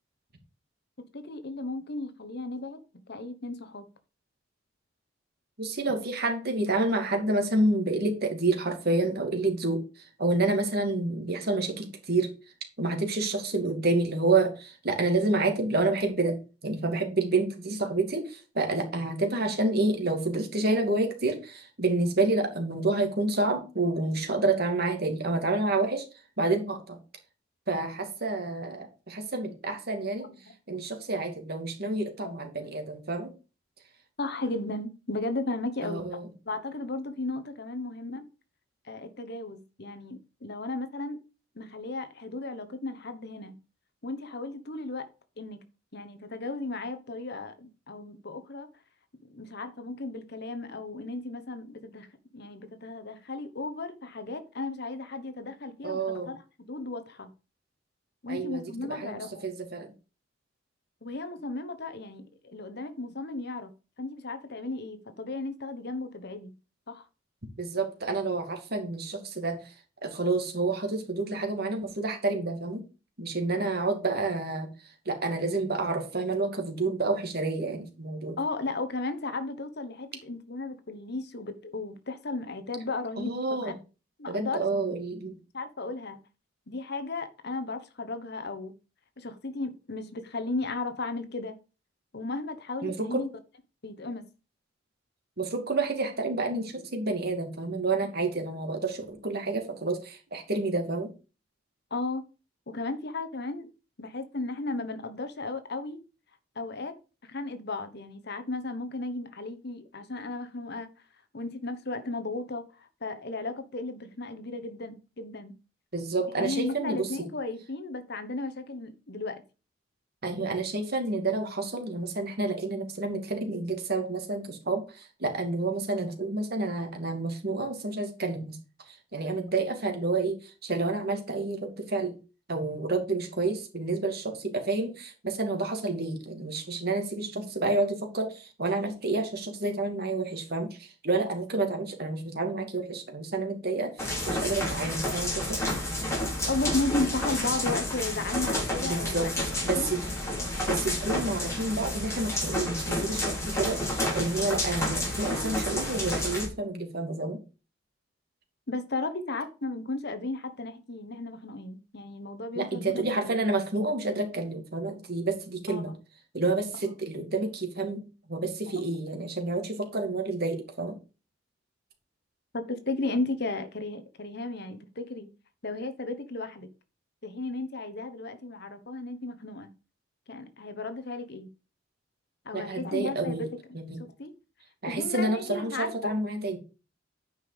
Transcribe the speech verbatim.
تفتكري ايه اللي ممكن يخلينا نبعد كأي اتنين صحاب؟ بصي، لو في حد بيتعامل مع حد مثلا بقلة تقدير حرفيا او قلة ذوق، او ان انا مثلا بيحصل مشاكل كتير وما عاتبش الشخص اللي قدامي اللي هو لا انا لازم اعاتب لو انا بحب ده، يعني فبحب البنت دي صاحبتي فلا هعاتبها عشان ايه؟ لو فضلت شايله جوايا كتير بالنسبه لي لا الموضوع هيكون صعب ومش هقدر اتعامل معاها تاني او هتعامل معاها وحش بعدين اقطع. فحاسه حاسه من الاحسن يعني ان الشخص يعاتب لو مش ناوي يقطع مع البني ادم، فاهمه؟ صح جدا، بجد فهماكي قوي. اه. واعتقد برضو في نقطة كمان مهمة، آه، التجاوز. يعني لو انا مثلا مخليه حدود علاقتنا لحد هنا، وانتي حاولتي طول الوقت انك يعني تتجاوزي معايا بطريقه او باخرى، مش عارفه، ممكن بالكلام، او ان انتي مثلا بتتدخل يعني بتتدخلي اوفر في حاجات انا مش عايزه حد يتدخل فيها، وحاطه اه. لها حدود واضحه، وانتي ايوه دي بتبقى مصممه حاجه تعرفي. مستفزه فعلا. وهي مصممه تع... يعني اللي قدامك مصمم يعرف، فانتي مش عارفه تعملي ايه، فطبيعي ان انتي تاخدي جنب وتبعدي. صح. بالظبط، انا لو عارفه ان الشخص ده خلاص هو حاطط حدود لحاجه معينه المفروض احترم ده، فاهمه؟ مش ان انا اقعد بقى، لا انا لازم بقى اعرف، فاهمه؟ اللي هو كفضول بقى وحشريه يعني في الموضوع. اه لا، وكمان ساعات بتوصل لحته انت ليه ما بتقوليش، وبت... وبتحصل عتاب بقى رهيب. طب انا اه ما بجد اقدرش، اه ال- مش عارفه اقولها، دي حاجه انا ما بعرفش اخرجها، او شخصيتي مش بتخليني اعرف اعمل كده، ومهما تحاولي المفروض تفهمي كل اللي قدامك بيتقمص. المفروض كل واحد يحترم بقى ان دي شخصيه بني ادم، فاهمه؟ اللي هو انا عادي انا ما بقدرش اقول كل حاجه فخلاص احترمي ده، فاهمه؟ اه، وكمان في حاجه كمان، بحس ان احنا ما بنقدرش قوي قوي اوقات خنقه بعض. يعني ساعات مثلا ممكن اجي عليكي عشان انا مخنوقه، وانتي في نفس الوقت مضغوطه، فالعلاقه بتقلب بخناقه كبيره جدا جدا، بالظبط، في انا حين ان شايفه احنا ان الاتنين بصي، كويسين بس عندنا مشاكل دلوقتي. ايوه انا شايفه ان ده لو حصل، لو مثلا احنا لقينا نفسنا بنتخانق من غير سبب مثلا كصحاب، لا اللي هو مثلا نقول مثلا انا انا مخنوقه بس مش عايزه اتكلم مثلا، يعني انا متضايقه، فاللي هو ايه، عشان لو انا عملت اي رد فعل او رد مش كويس بالنسبه للشخص يبقى فاهم مثلا هو ده حصل ليه، يعني مش مش ان انا اسيب الشخص بقى يقعد يفكر وانا عملت ايه عشان الشخص ده يتعامل معايا وحش، فاهم؟ اللي هو لا انا ممكن ما اتعاملش، انا مش بتعامل معاكي وحش، انا بس انا متضايقه مش قادره اتعامل، فاهمة؟ اه، ممكن نسهل بعض وقت زعلنا او كده، او وقت بالظبط، بس مشكله. بس نكون عارفين بقى ان احنا مش هنقول مش هنقول الشخص كده ان هو انا لا اصلا مش هقول هو اللي يفهم اللي فاهمه، فاهمه؟ بس تعرفي ساعات ما بنكونش قادرين حتى نحكي ان احنا مخنوقين، يعني الموضوع لا بيوصل انت بينا هتقولي حرفيا انا لدرجة. مخنوقه ومش قادره اتكلم، فاهمه؟ انت بس دي اه. كلمه اللي هو بس اه. اللي قدامك يفهم هو بس في ايه، يعني عشان ما يقعدش يفكر ان هو اللي مضايقك، فاهمه؟ طب تفتكري انت ك كريه- كريهام، يعني تفتكري لو هي سابتك لوحدك في حين ان انت عايزاها دلوقتي ومعرفاها ان انت مخنوقة، كان هيبقى رد فعلك ايه؟ او لا هتحسي ان هتضايق هي قوي سايبتك؟ يعني، شفتي؟ في حين احس ان بقى انا ان انت بصراحه مش مش عارفه اتعامل عارفة. معاها تاني.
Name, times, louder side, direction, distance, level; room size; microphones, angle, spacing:
voice 1, 1.1-2.8 3.1-3.9 30.2-30.3 32.2-32.4 34.2-36.0 36.4-38.2 38.9-41.2 41.6-43.6 44.0-45.0 45.4-45.6 45.9-48.7 49.3-52.1 52.3-57.3 58.2-59.4 61.0-63.7 64.0-66.5 66.9-67.0 78.4-83.7 84.2-84.7 85.5-86.2 86.7-88.7 89.2-91.6 92.1-93.3 93.8-94.2 101.9-102.2 102.7-103.7 104.0-106.0 106.5-106.9 107.3-110.9 111.3-115.5 116.4-119.4 146.5-149.3 149.8-149.9 158.7-163.0 165.7-165.9 172.5-175.3 175.6-176.7 177.2-179.7 180.3-181.5 182.4-183.5 184.0-184.3 184.9-186.1, left 2 dB, 60° left, 1.3 m, -35 dB
voice 2, 5.6-12.3 12.8-26.1 26.4-27.0 27.7-30.3 30.7-33.3 35.8-36.3 55.8-56.3 58.3-59.9 67.6-69.7 70.0-72.8 73.2-74.7 75.1-78.4 83.2-83.8 84.3-85.4 92.8-93.3 95.4-101.1 115.9-117.3 120.2-128.6 128.9-132.2 132.5-145.6 148.8-149.3 149.6-150.1 150.7-157.4 162.6-165.9 166.3-168.0 168.3-171.0 182.5-183.4 183.7-184.0 184.8-186.6, right 2 dB, 55° right, 2.5 m, -29 dB
sound 1, 144.0-156.5, left 1 dB, 15° left, 3.4 m, -30 dB
9.7 x 5.5 x 5.1 m
head